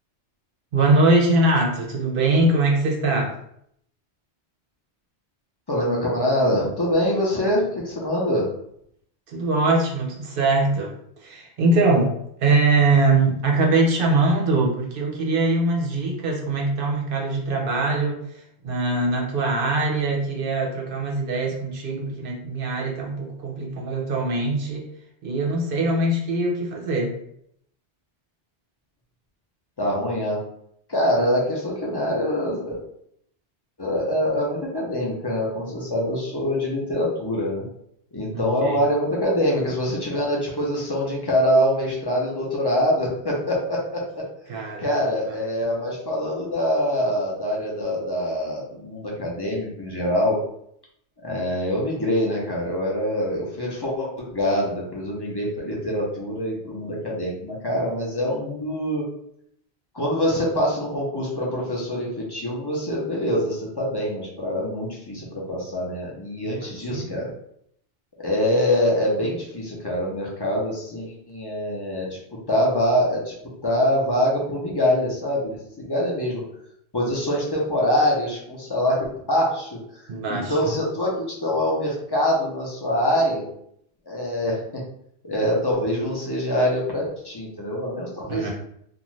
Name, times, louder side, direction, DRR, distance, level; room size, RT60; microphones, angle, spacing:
voice 1, 0.7-3.4 9.3-10.9 11.2-18.2 18.6-24.9 25.2-27.2 38.3-38.8 44.5-45.0 66.4-67.1 80.1-80.5 88.3-88.5, right 2 dB, 60° right, 0 dB, 0.8 m, -22 dB
voice 2, 5.7-8.5 29.8-30.4 30.9-32.8 33.8-37.7 38.1-44.2 44.8-50.4 51.2-59.0 59.9-67.3 68.2-76.4 76.9-80.0 80.3-83.5 84.1-84.8 85.2-88.5, equal, 30° left, -4 dB, 0.5 m, -24 dB
2.5 x 2.4 x 3.0 m, 0.71 s
omnidirectional pair, 1.2 m